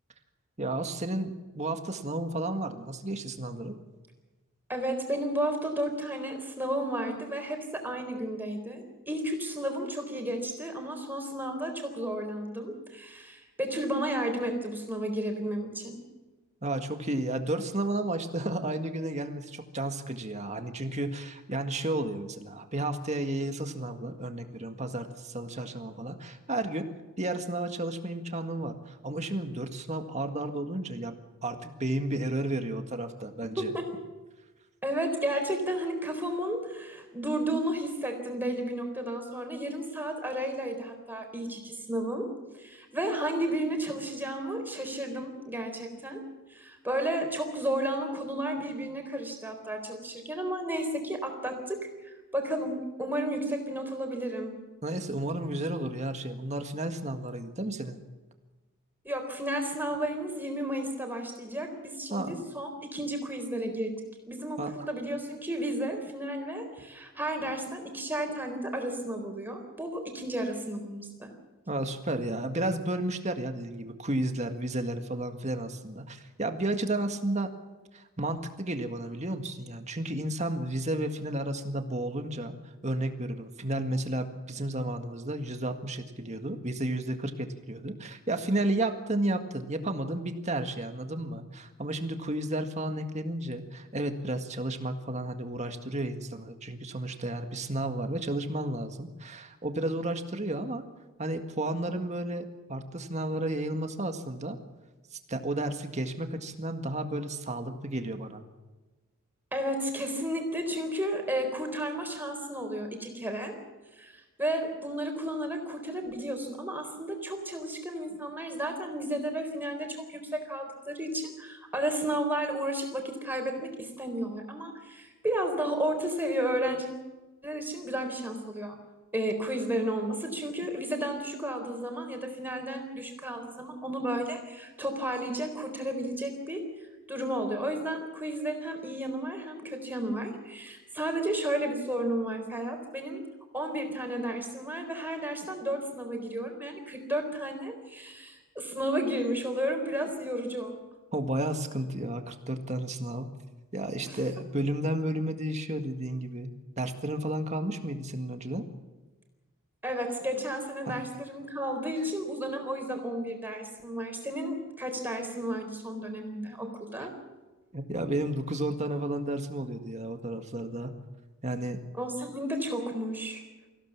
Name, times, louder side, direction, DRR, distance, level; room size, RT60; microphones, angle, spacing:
voice 1, 0.6-3.8 16.6-26.8 27.2-33.7 54.8-58.0 62.1-62.4 64.6-64.9 71.7-77.5 77.9-82.5 82.8-100.8 101.2-104.6 105.1-108.4 151.1-153.3 153.7-156.5 156.8-158.6 160.9-161.0 167.0-167.1 167.7-170.9 171.4-171.8, right 1 dB, 30° right, 6 dB, 1.8 m, -32 dB
voice 2, 4.7-16.0 33.6-33.9 34.8-42.3 42.6-46.2 46.5-51.8 52.0-54.5 59.0-63.9 64.3-71.3 109.5-113.5 114.0-114.1 114.4-126.9 127.4-128.8 129.1-136.6 137.1-143.2 143.5-150.8 154.0-154.2 159.8-167.1 171.9-173.4, right 1 dB, 10° right, 4 dB, 4.0 m, -33 dB
25.5 x 16.0 x 7.3 m, 1.2 s
head